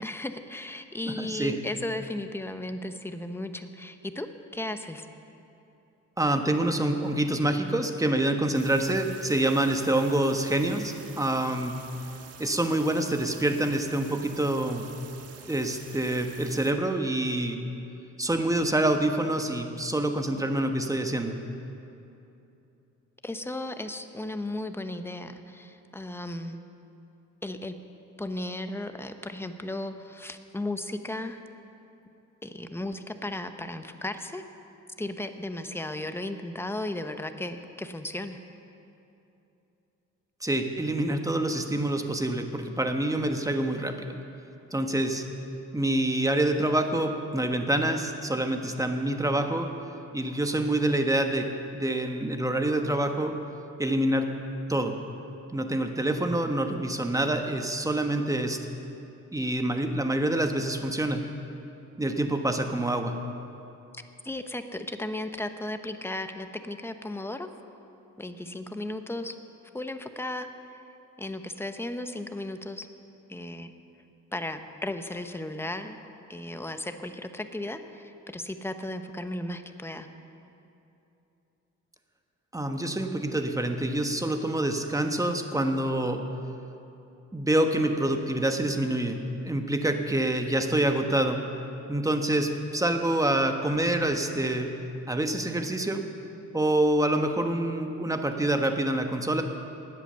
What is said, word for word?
Y Sí. eso definitivamente sirve mucho. ¿Y tú? ¿Qué haces? Ah, tengo unos hon honguitos mágicos que me ayudan a concentrarse, se llaman, este, hongos genios, am, eh, son muy buenos, te despiertan, este, un poquito, este, el cerebro, y soy muy de usar audífonos y solo concentrarme en lo que estoy haciendo. Eso es una muy buena idea. Am, el el poner, eh, por ejemplo, música, eh, música para para enfocarse sirve demasiado. Yo lo he intentado y de verdad que que funciona. Sí, eliminar todos los estímulos posible, porque para mí yo me distraigo muy rápido. Entonces, mi área de trabajo, no hay ventanas, solamente está mi trabajo, y yo soy muy de la idea de de en el horario de trabajo eliminar todo. No tengo el teléfono, no reviso nada, es solamente esto. Y mayo la mayoría de las veces funciona, y el tiempo pasa como agua. Sí, exacto. Yo también trato de aplicar la técnica de Pomodoro, veinticinco minutos full enfocada en lo que estoy haciendo, cinco minutos, eh, para revisar el celular, eh, o hacer cualquier otra actividad, pero sí trato de enfocarme lo más que pueda. Am, yo soy un poquito diferente, yo solo tomo descansos cuando veo que mi productividad se disminuye, implica que ya estoy agotado. Entonces, salgo a comer, este, a veces ejercicio, o a lo mejor un una partida rápida en la consola.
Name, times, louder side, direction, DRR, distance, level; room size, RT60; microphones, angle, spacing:
voice 1, 0.0-4.3 4.5-5.1 23.2-26.6 27.4-27.8 28.2-31.4 32.4-34.4 35.0-38.4 63.9-67.5 68.2-69.4 69.7-70.8 71.2-72.9 73.3-73.7 74.3-76.0 76.3-80.1, left 1 dB, 10° left, 8 dB, 0.9 m, -35 dB
voice 2, 1.1-1.5 6.2-11.7 12.4-14.9 15.5-17.6 18.2-21.4 40.4-44.2 44.7-45.2 45.7-49.7 50.1-51.5 51.7-53.4 53.8-54.3 54.7-55.0 55.5-58.6 59.3-61.2 62.0-63.1 82.5-86.2 87.3-91.4 91.9-94.7 95.1-96.1 96.5-99.4, right 1 dB, 10° right, 5 dB, 1.2 m, -26 dB
sound 1, 8.5-16.7, right 6 dB, 55° right, 1.4 m, -48 dB
19.5 x 8.3 x 6.8 m, 2.8 s
cardioid pair, 90°, 30 cm